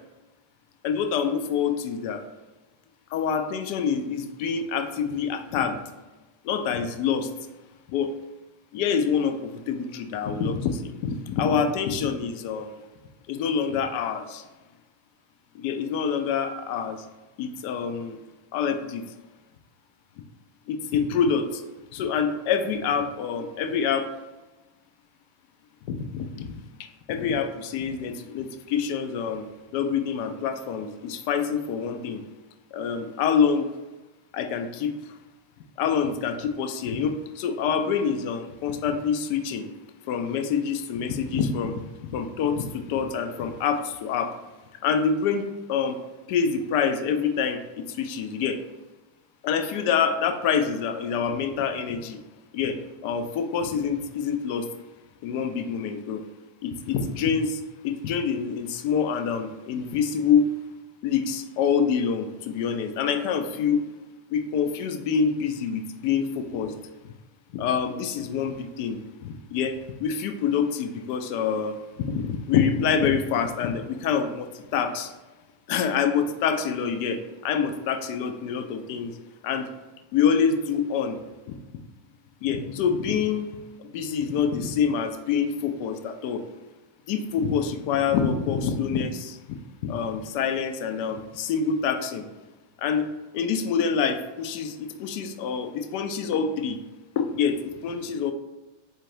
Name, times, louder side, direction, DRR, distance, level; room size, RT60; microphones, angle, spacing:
voice 1, 0.8-2.2 3.1-5.8 6.4-7.3 7.9-8.1 8.7-12.8 13.3-14.4 15.5-17.0 17.4-18.2 18.5-19.1 20.7-21.6 21.9-24.1 25.9-29.5 29.7-32.2 32.7-33.7 34.3-34.9 35.8-39.7 40.1-44.4 44.8-46.0 46.3-48.6 49.4-52.2 52.5-54.7 55.2-56.2 56.6-60.5 61.0-63.8 64.3-66.7 67.0-67.1 67.5-75.1 75.7-79.2 79.4-79.7 80.1-81.2 81.5-81.6 82.4-83.5 83.8-86.4 87.1-92.3 92.8-93.1 93.3-96.8 97.2-98.3, left 6 dB, 45° left, 8 dB, 0.3 m, -26 dB
4.5 x 2.2 x 2.8 m, 1.1 s
figure-of-eight pair, 90°, 0 cm